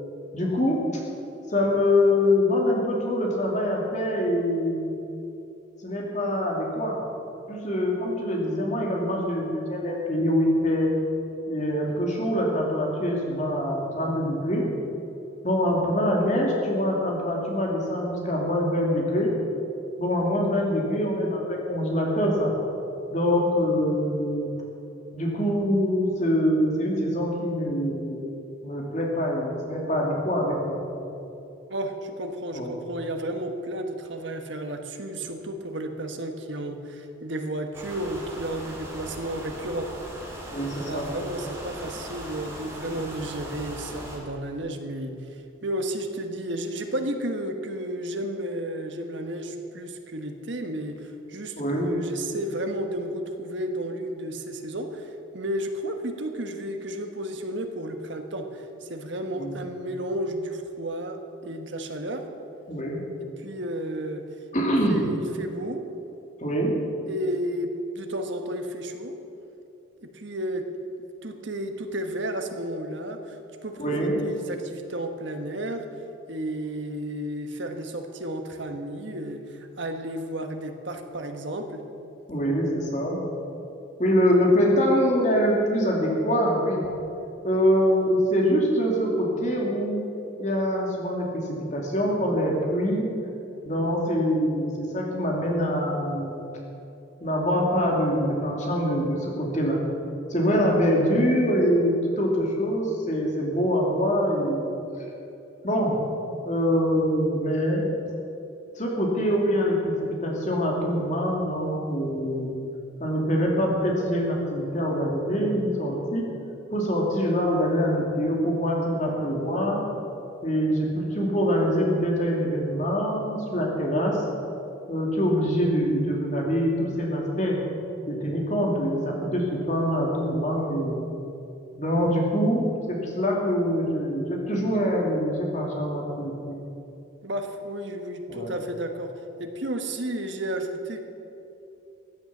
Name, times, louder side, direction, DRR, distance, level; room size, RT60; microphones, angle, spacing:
voice 1, 0.3-0.8 1.5-5.0 5.8-7.0 7.5-10.9 11.5-14.7 15.4-19.3 20.0-22.5 23.1-24.5 25.1-28.2 28.6-30.8 32.5-32.7 40.5-41.1 51.6-52.0 59.4-59.5 62.7-63.0 64.5-65.0 66.4-66.8 73.8-74.2 82.3-83.2 84.0-86.8 87.4-90.0 90.4-91.4 91.7-93.1 93.7-96.4 97.2-99.8 100.3-104.6 105.6-106.0 106.4-107.8 108.8-109.9 110.2-112.6 113.0-116.3 116.7-119.8 120.4-124.2 124.9-127.6 128.1-131.0 131.8-136.6 138.3-138.5, equal, 35° left, -1 dB, 2.5 m, -24 dB
voice 2, 31.7-39.9 40.9-62.2 63.4-64.2 64.9-65.8 67.1-69.1 70.0-70.6 71.0-75.8 76.3-81.8 137.2-139.1 139.4-141.0, right 1 dB, 65° right, 5 dB, 1.3 m, -32 dB
sound 1, 37.7-44.2, right 1 dB, 15° right, 2.8 m, -39 dB
14.5 x 9.3 x 7.3 m, 2.8 s
head